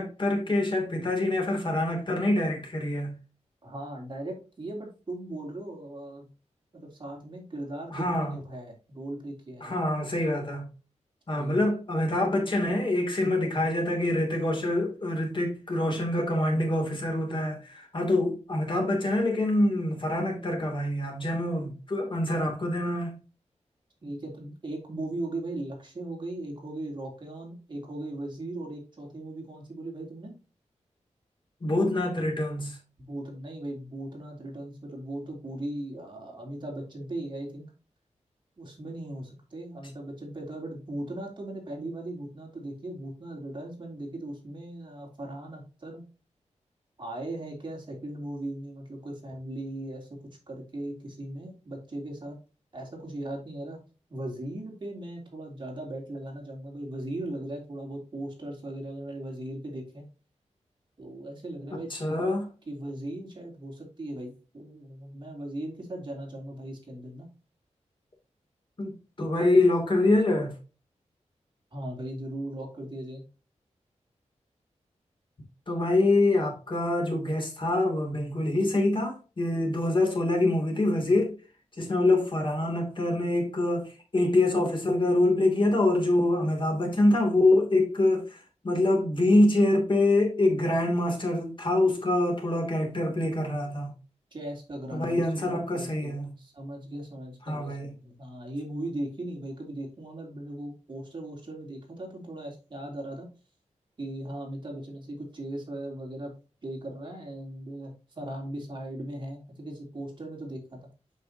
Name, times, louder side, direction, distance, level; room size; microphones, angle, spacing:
voice 1, 0.0-3.1 7.9-8.4 9.6-10.7 11.3-23.2 31.6-32.8 61.9-62.5 68.8-70.5 75.7-81.3 81.8-93.9 94.9-96.3 97.5-97.9, left 2 dB, 40° left, 2.8 m, -25 dB
voice 2, 3.6-6.3 6.7-9.8 11.3-11.6 24.0-30.3 33.1-37.7 38.6-46.0 47.0-50.2 50.5-52.4 52.7-53.8 54.1-60.0 61.0-61.9 62.7-67.2 71.7-73.2 94.3-103.3 104.0-106.3 106.6-110.8, right 1 dB, 40° right, 3.2 m, -38 dB
8.4 x 5.9 x 2.8 m
wide cardioid pair, 115°, 12 cm